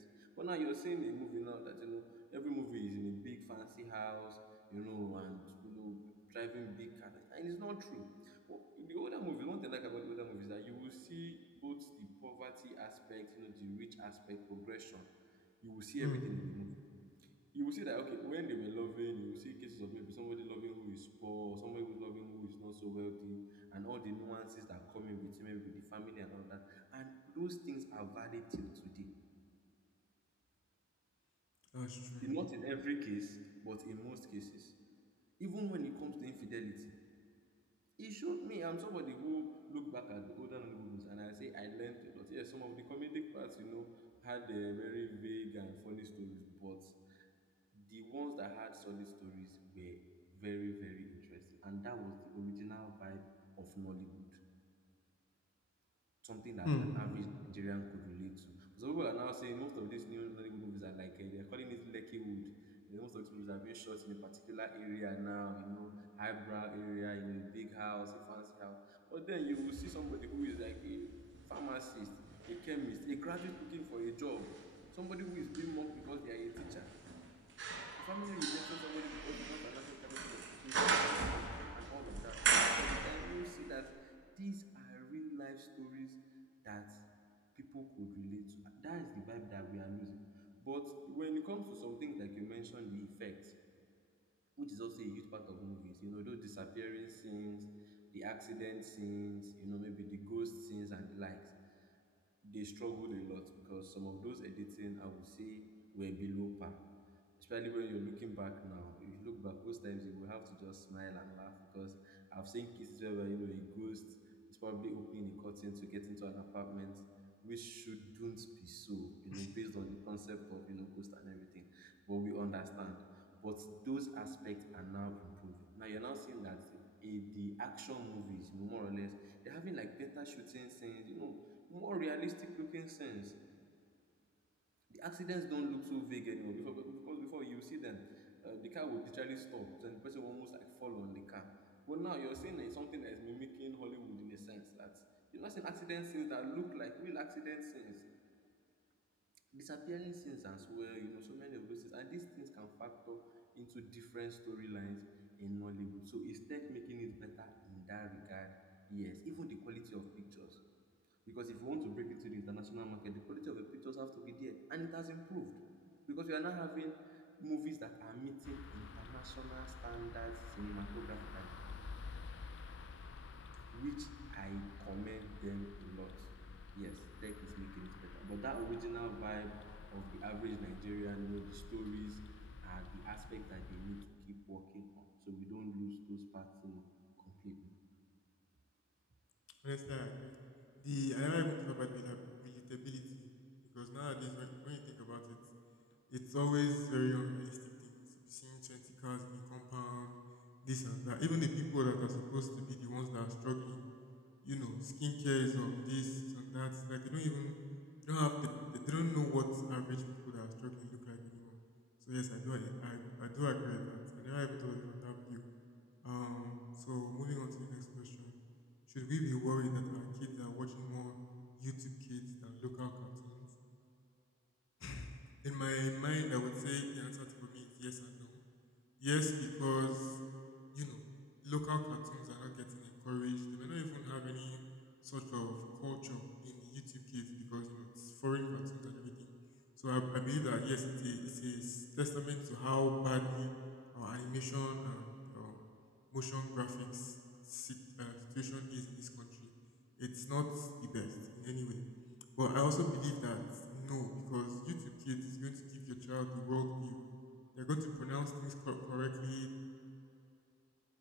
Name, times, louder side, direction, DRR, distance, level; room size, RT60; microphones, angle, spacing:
voice 1, 0.0-4.4 4.7-15.0 15.6-16.7 17.5-23.4 23.7-29.1 32.2-33.4 33.6-34.7 35.4-36.9 38.0-43.9 44.2-47.3 47.7-50.0 50.3-53.2 53.6-54.3 56.2-62.5 62.9-71.1 71.5-72.2 72.5-74.5 74.9-76.9 78.0-81.5 81.7-83.9 84.4-86.2 86.6-87.0 87.6-90.2 90.6-93.5 94.6-97.7 98.1-101.4 102.4-105.6 105.9-106.8 107.4-114.0 114.6-117.0 117.4-123.0 123.4-131.4 131.7-133.3 134.9-141.5 141.9-144.9 145.3-148.0 149.5-153.2 153.6-155.0 155.4-158.5 158.9-160.6 161.3-165.5 166.1-171.5 173.7-176.3 176.7-179.6 179.9-182.2 182.6-186.8 187.3-187.7, right 2 dB, 45° right, 9 dB, 0.6 m, -46 dB
voice 2, 31.7-32.2 56.6-56.9 119.3-119.5 189.6-190.3 190.8-193.3 193.7-195.2 196.1-197.6 197.8-198.0 198.3-200.1 200.6-203.8 204.4-207.5 208.0-211.6 212.1-215.4 216.0-216.6 216.9-218.4 218.9-221.1 221.6-223.5 224.8-225.1 225.4-228.4 229.0-230.2 230.7-231.0 231.4-234.6 235.0-235.6 235.8-236.8 237.1-239.3 239.8-243.5 243.9-245.6 246.1-247.1 247.5-249.5 250.0-251.8 252.4-253.4 253.7-257.0 257.6-259.6, left 2 dB, 85° left, 8 dB, 0.9 m, -40 dB
sound 1, 69.5-71.7 72.3-83.6 83.9-84.0, right 4 dB, 60° right, 1.0 m, -40 dB
sound 2, 168.4-184.1, left 4 dB, 60° left, 0.5 m, -51 dB
8.8 x 8.4 x 8.0 m, 2.6 s
head